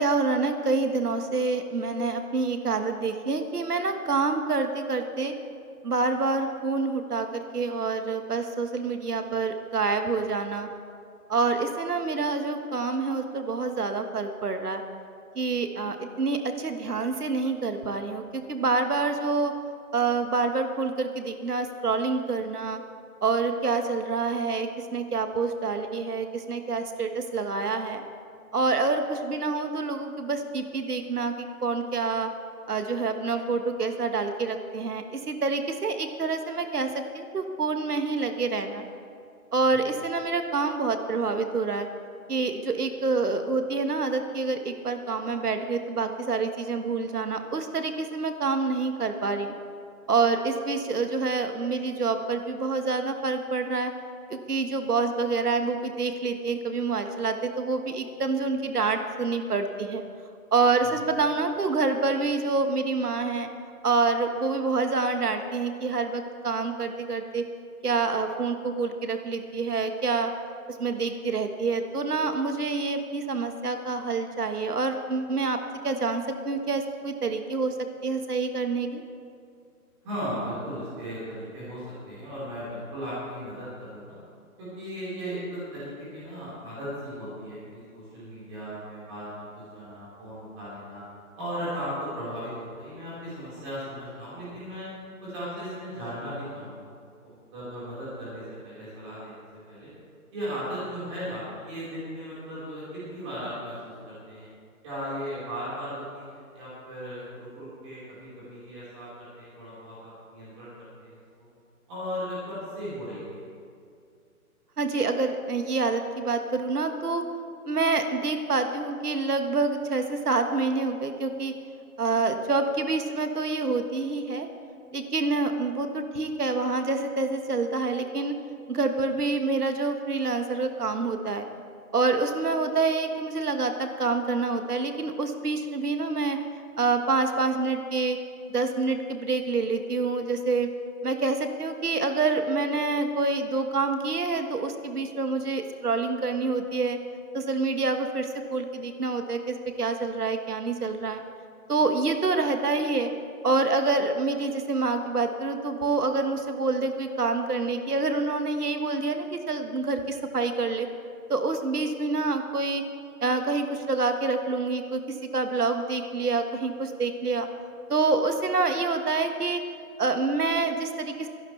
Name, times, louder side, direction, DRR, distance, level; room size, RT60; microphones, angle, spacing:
voice 1, 0.0-5.3 5.8-10.7 11.3-14.8 15.3-19.5 19.9-22.8 23.2-28.0 28.5-32.3 32.7-38.8 39.5-41.9 42.3-49.5 50.1-53.9 54.3-60.0 60.5-63.5 63.8-67.4 67.8-70.3 70.8-77.7 78.0-79.0 114.8-117.2 117.6-121.5 122.0-124.5 124.9-128.3 128.7-131.5 131.9-136.4 136.8-138.2 138.5-140.7 141.0-147.0 147.3-151.2 151.7-153.1 153.4-160.9 161.3-162.8 163.2-167.5 167.9-169.6 170.0-171.3, right 3 dB, 85° right, 6 dB, 1.6 m, -27 dB
voice 2, 80.0-84.2 84.6-91.0 91.4-94.9 95.2-96.9 97.2-99.9 100.3-104.5 104.8-111.2 111.9-113.5, equal, 20° right, -10 dB, 4.3 m, -37 dB
25.5 x 11.5 x 3.3 m, 2.4 s
hypercardioid pair, 165°, 44 cm